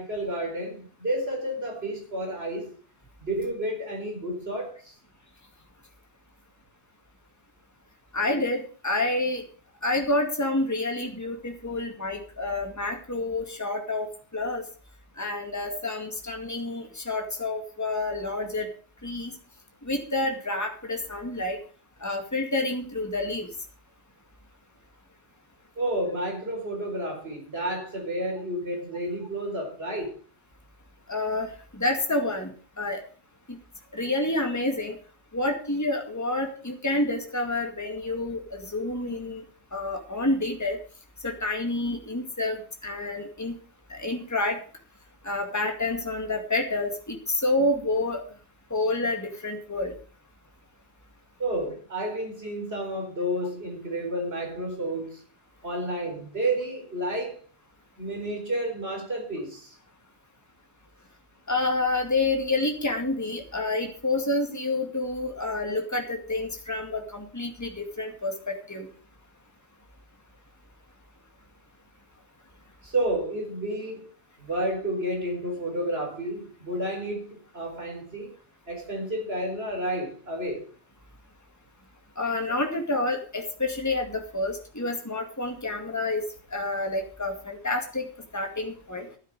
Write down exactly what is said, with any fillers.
Garden. They suggest the feast for eyes. Did you get any good shots? I did. I I got some really beautiful mic, uh, macro shot of plus and uh, some stunning shots of uh, larger trees with the draped sunlight uh, filtering through the leaves. Oh, micro photography. That's where you get really close up, right? Uh, that's the one. Uh, it's really amazing what you what you can discover when you zoom in uh, on detail. So tiny insects and in, interact uh, patterns on the petals. It's so wo- whole a different world. Oh, I've been seeing some of those incredible micro shots online. They re- like miniature masterpiece. Uh, they really can be. Uh, it forces you to uh, look at the things from a completely different perspective. So, if we were to get into photography, would I need a fancy, expensive camera right away? Uh, not at all, especially at the first. Your smartphone camera is uh, like a fantastic starting point.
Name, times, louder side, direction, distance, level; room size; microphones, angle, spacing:
voice 1, 0.0-2.7 3.2-4.9 25.8-30.2 51.4-55.2 55.6-57.4 58.0-59.8 72.8-74.1 74.4-78.3 78.7-80.7, right 1 dB, 65° right, 4.9 m, -31 dB
voice 2, 8.1-9.4 9.8-14.1 14.3-14.6 15.2-18.7 19.0-19.3 19.8-21.6 22.0-23.5 31.1-33.0 33.5-33.6 33.9-35.0 35.3-39.4 39.7-40.8 41.2-43.6 43.9-44.6 45.2-48.2 48.7-49.9 61.5-68.9 82.2-86.2 86.5-88.1 88.3-89.1, left 2 dB, 15° left, 2.2 m, -28 dB
12.5 x 9.6 x 5.0 m
omnidirectional pair, 1.1 m